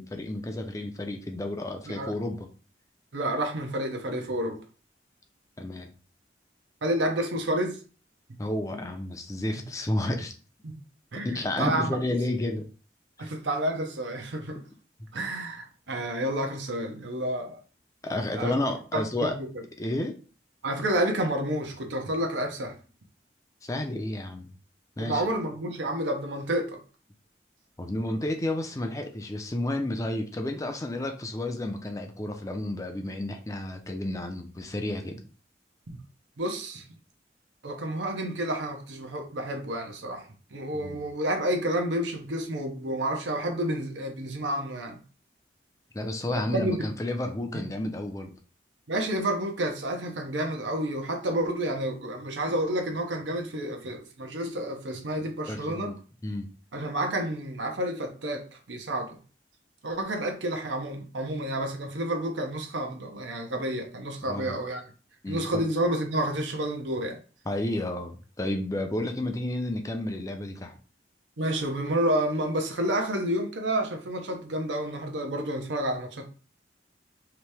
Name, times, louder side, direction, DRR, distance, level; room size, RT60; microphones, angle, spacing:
voice 1, 0.0-2.5 5.6-5.9 8.4-10.3 11.2-12.7 13.2-13.3 18.0-19.4 19.8-20.2 23.6-24.5 25.0-25.3 27.8-35.2 40.8-41.0 45.9-48.3 55.5-56.0 56.2-56.5 64.2-64.6 65.2-65.6 67.5-70.7, left 1 dB, 20° left, 4 dB, 0.4 m, -31 dB
voice 2, 3.1-4.6 6.8-7.8 9.6-9.7 10.6-10.8 11.1-12.0 13.2-14.6 15.1-17.6 18.3-18.5 18.9-19.3 20.6-22.8 25.0-26.8 35.9-36.0 36.4-36.8 37.6-45.0 46.3-46.8 47.5-47.6 48.9-55.9 56.7-59.2 59.8-64.8 65.3-67.2 71.4-76.2, right 1 dB, 90° right, 4 dB, 0.7 m, -30 dB
3.0 x 2.7 x 3.3 m, 0.37 s
head